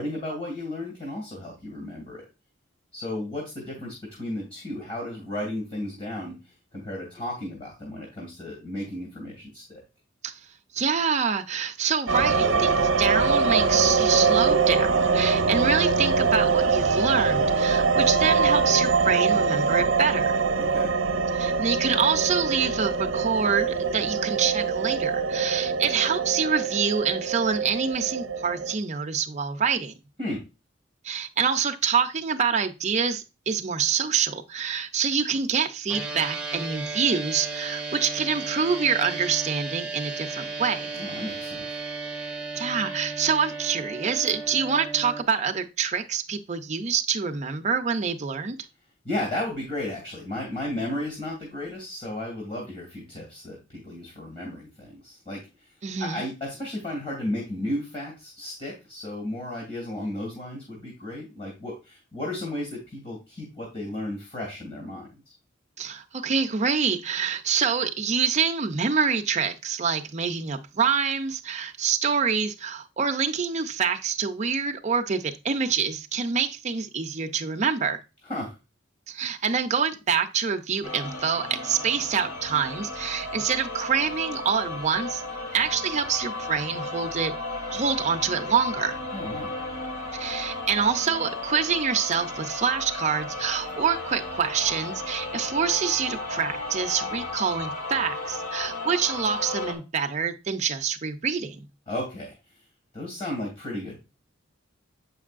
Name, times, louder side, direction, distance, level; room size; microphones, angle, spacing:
voice 1, 0.0-2.2 2.9-9.8 20.6-20.9 30.2-30.4 41.0-41.8 49.0-55.4 56.0-65.3 78.2-78.5 89.1-89.5 101.9-102.3 102.9-104.0, left 1 dB, 30° left, 2.1 m, -34 dB
voice 2, 10.7-20.4 21.3-29.9 31.0-41.0 42.6-48.6 55.8-56.2 65.8-78.0 79.1-85.2 85.5-87.3 87.7-89.0 90.1-101.7, right 6 dB, 35° right, 0.6 m, -26 dB
sound 1, 12.1-28.7, right 4 dB, 75° right, 0.8 m, -23 dB
sound 2, 35.9-45.2, right 3 dB, 5° right, 0.8 m, -34 dB
sound 3, 80.8-99.7, left 2 dB, 80° left, 1.6 m, -34 dB
7.7 x 5.3 x 2.5 m
head